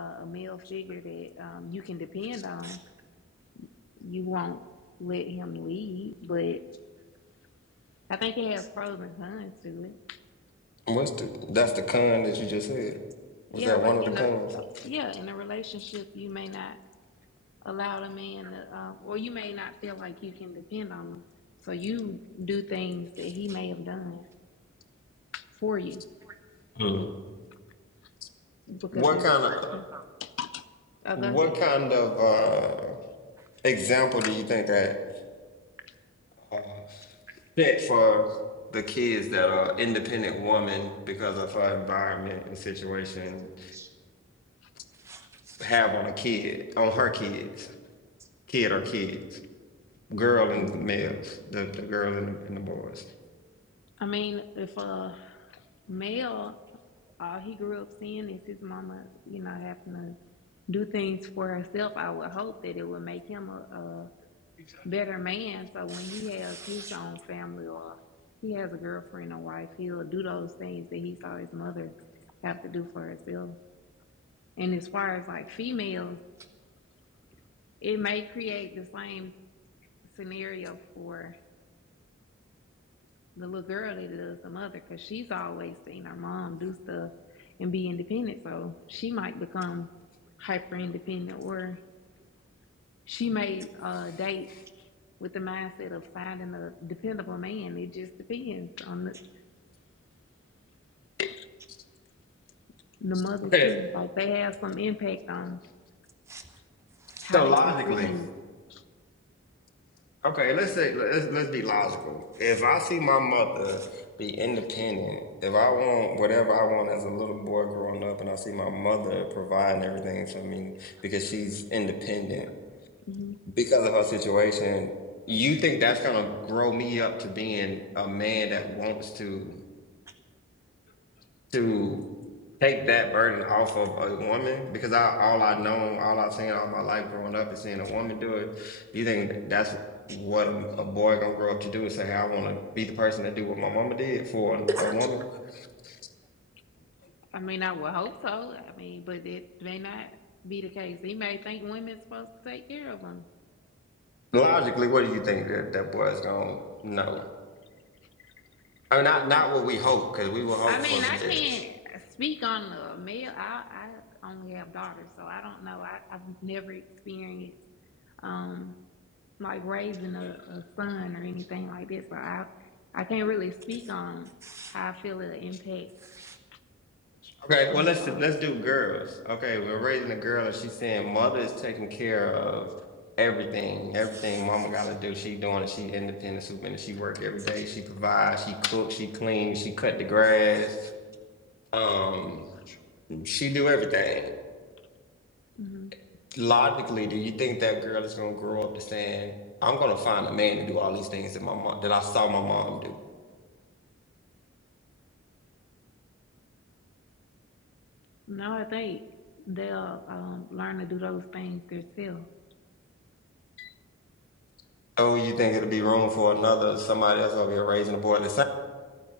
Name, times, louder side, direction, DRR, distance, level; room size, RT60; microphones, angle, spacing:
voice 1, 0.0-2.8 3.6-3.7 4.0-4.6 5.0-6.6 8.1-10.2 13.5-14.3 14.5-16.8 17.6-21.2 21.6-24.2 25.3-26.0 28.7-29.3 29.7-29.8 30.2-30.6 31.0-31.6 34.2-34.3 50.5-50.7 54.0-55.6 55.9-56.6 57.2-60.2 60.7-64.1 64.8-68.0 68.4-71.9 72.4-73.6 74.6-76.2 77.8-79.3 80.2-81.4 83.4-89.9 90.4-91.8 93.1-94.5 95.2-99.2 101.2-101.5 103.0-105.6 107.2-108.3 108.7-108.8 114.5-114.6 123.1-123.4 147.3-150.2 150.4-153.2 158.2-158.3 160.6-167.5 168.2-168.7 169.4-172.5 172.9-174.3 174.7-175.9 177.7-178.3 187.5-187.6 188.6-188.8 195.6-195.9 208.3-209.0 209.4-212.3 213.6-213.7, left 6 dB, 70° left, 14 dB, 0.4 m, -34 dB
voice 2, 2.3-2.8 8.6-8.7 18.4-18.5 23.2-23.6 29.5-30.1 33.4-33.5 34.3-34.4 43.3-43.4 43.7-43.9 44.9-45.8 48.2-48.3 57.0-57.1 65.9-67.0 99.1-99.2 106.3-106.6 107.0-107.3 112.3-112.6 113.6-113.9 137.8-138.0 140.1-140.2 144.7-145.1 159.8-160.0 160.5-161.1 161.5-161.7 171.4-171.5 174.4-174.7 176.0-176.4 184.0-184.9 185.8-185.9 187.4-187.6 190.2-190.9, right 2 dB, 15° right, 8 dB, 0.8 m, -40 dB
voice 3, 10.9-13.0 13.5-14.5 26.8-27.1 28.9-29.5 31.2-33.0 33.6-35.0 36.5-36.7 37.6-38.3 38.7-43.7 45.6-47.7 48.5-49.4 50.1-53.0 103.5-103.7 107.3-108.1 110.2-113.8 114.2-122.5 123.6-124.9 125.3-129.6 131.5-132.1 132.6-139.8 140.1-144.7 145.0-145.1 145.8-146.0 154.3-157.2 158.9-161.3 177.4-182.7 183.2-187.6 188.0-188.8 189.2-190.8 191.7-192.8 193.1-194.3 196.3-199.3 199.6-203.0 215.0-218.4, left 3 dB, 45° left, 9 dB, 0.9 m, -26 dB
14.5 x 9.0 x 7.6 m, 1.5 s
head